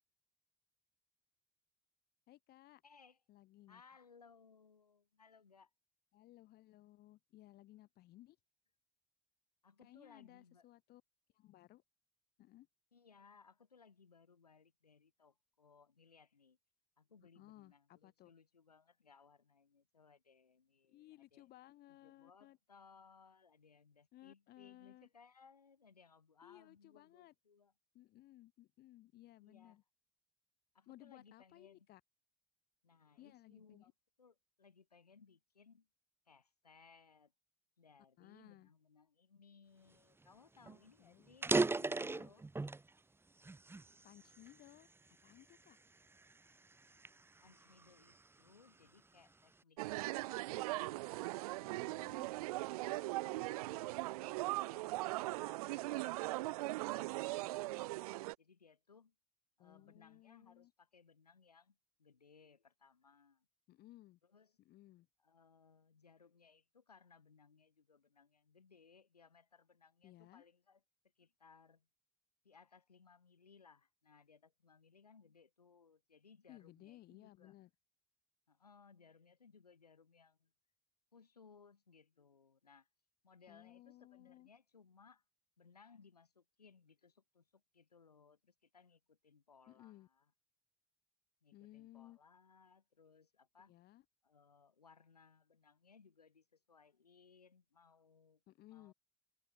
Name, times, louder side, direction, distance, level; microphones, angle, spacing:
voice 1, 2.3-2.8 3.3-3.8 6.1-8.4 9.8-11.0 11.3-11.8 12.4-12.7 17.2-18.3 20.9-22.6 24.1-25.1 26.4-27.3 27.9-29.8 30.9-32.0 33.2-33.9 38.2-38.7 41.0-42.3 44.0-44.9 45.2-45.8 51.6-52.2 59.6-60.7 63.7-64.2 64.6-65.1 70.0-70.4 76.5-77.7 83.5-84.5 89.7-90.1 91.5-92.2 93.7-94.0 98.5-98.9, left 16 dB, 55° left, 2.6 m, -60 dB
voice 2, 2.8-3.2 3.7-5.7 9.6-10.7 12.9-16.6 17.0-21.5 21.9-27.7 29.4-29.8 30.7-31.9 32.8-33.9 34.2-35.9 36.3-37.3 37.8-42.5 47.4-50.9 51.3-51.5 51.7-52.1 52.7-59.1 59.6-63.5 64.2-64.6 65.2-70.8 71.2-71.9 72.4-77.5 78.5-80.5 81.1-82.9 83.2-85.2 85.6-90.3 91.4-93.7 94.2-98.4 98.7-98.9, left 5 dB, 85° left, 2.2 m, -65 dB
Opening a ramune bottle, 40.2-40.3 40.6-40.8 41.3-42.9 43.4-44.7 45.3-45.6 46.2-48.2, right 3 dB, 10° right, 0.9 m, -36 dB
sound 1, 49.8-58.4, right 20 dB, 70° right, 0.9 m, -40 dB
figure-of-eight pair, 55°, 20 cm